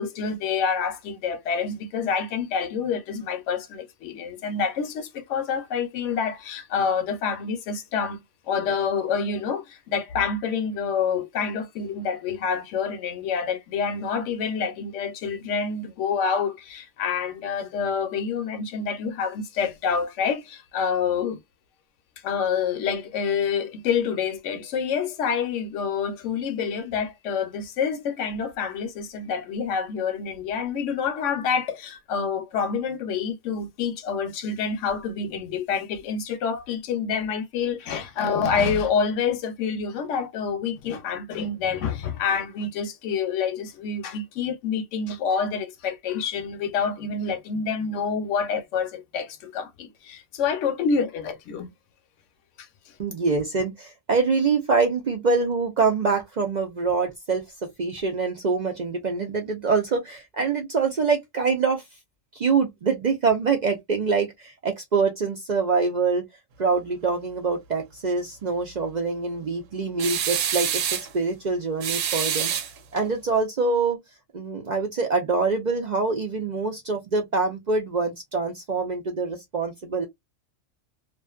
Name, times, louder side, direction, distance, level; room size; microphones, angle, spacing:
voice 1, 0.0-21.4 22.2-51.7 52.6-52.9, left 6 dB, 70° left, 0.9 m, -27 dB
voice 2, 53.0-61.8 62.3-66.2 66.6-72.5 72.9-74.0 74.3-80.1, right 4 dB, 55° right, 0.4 m, -25 dB
sound 1, 70.0-71.1 71.8-73.1, right 9 dB, 75° right, 0.9 m, -26 dB
2.4 x 2.4 x 2.3 m
omnidirectional pair, 1.4 m